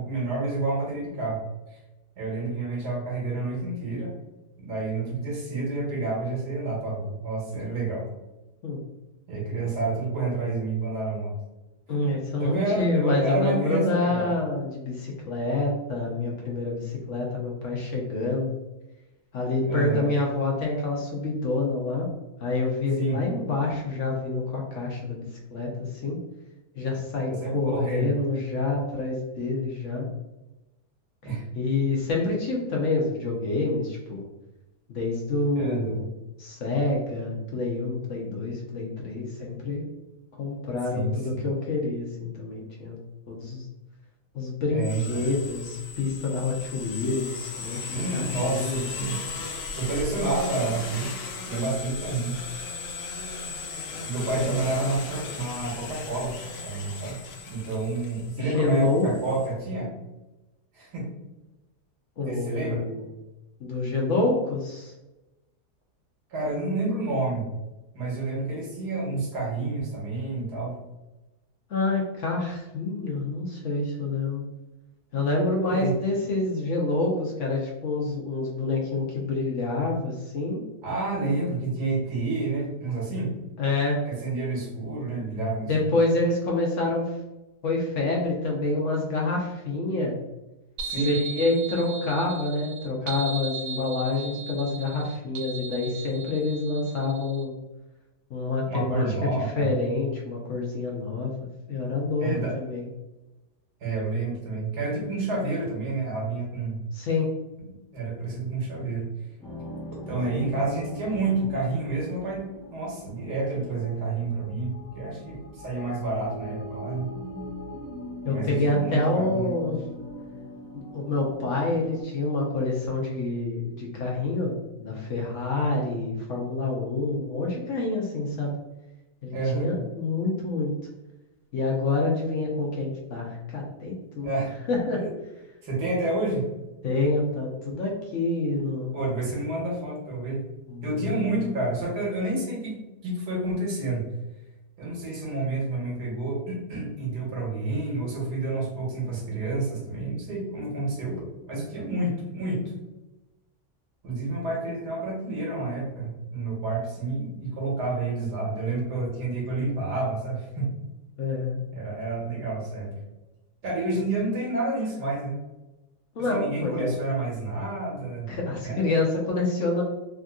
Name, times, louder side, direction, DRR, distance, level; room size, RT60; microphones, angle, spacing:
voice 1, 0.0-1.4 2.2-4.1 4.6-8.1 9.3-11.4 12.0-12.1 12.4-14.3 19.6-20.1 23.0-23.2 27.2-28.1 31.2-31.5 35.5-36.0 40.9-41.4 44.7-45.2 47.9-49.2 49.8-51.1 51.5-52.3 54.0-56.4 56.6-57.2 57.5-59.9 60.7-61.1 62.2-62.9 66.3-67.5 67.9-70.8 75.6-75.9 80.8-83.3 84.1-86.0 90.8-91.2 98.7-99.8 102.2-102.6 103.8-106.8 107.9-109.1 109.9-112.4 112.7-117.1 118.3-119.5 129.3-129.7 134.2-134.5 135.0-135.1 135.6-136.5 138.9-140.4 140.8-142.7 143.0-144.1 144.8-152.7 154.0-160.7 161.7-162.9 163.6-165.4 166.2-168.3 168.6-168.8, right 3 dB, 90° right, -2 dB, 1.6 m, -29 dB
voice 2, 11.9-18.5 19.3-22.1 22.4-26.2 26.8-30.1 31.5-34.2 34.9-36.0 36.4-39.8 40.4-43.0 43.3-43.6 44.3-48.8 53.9-54.6 58.4-59.1 62.2-63.0 63.6-64.9 71.7-74.4 75.1-80.6 83.6-84.0 85.7-87.0 87.6-90.1 91.0-97.5 98.3-101.3 101.7-102.3 102.5-102.9 106.9-107.3 118.2-119.8 120.7-124.5 124.8-128.5 129.2-130.7 131.5-134.3 134.7-135.0 136.8-139.0 140.7-141.2 161.2-161.6 166.2-166.9 168.3-169.8, left 3 dB, 60° left, -1 dB, 0.9 m, -27 dB
sound 1, 44.8-59.5, left 4 dB, 75° left, 1.1 m, -37 dB
sound 2, 90.8-97.4, right 5 dB, 65° right, 0.7 m, -37 dB
sound 3, 109.4-122.0, left 1 dB, 5° left, 0.9 m, -41 dB
3.5 x 2.5 x 2.3 m, 1.0 s
omnidirectional pair, 1.7 m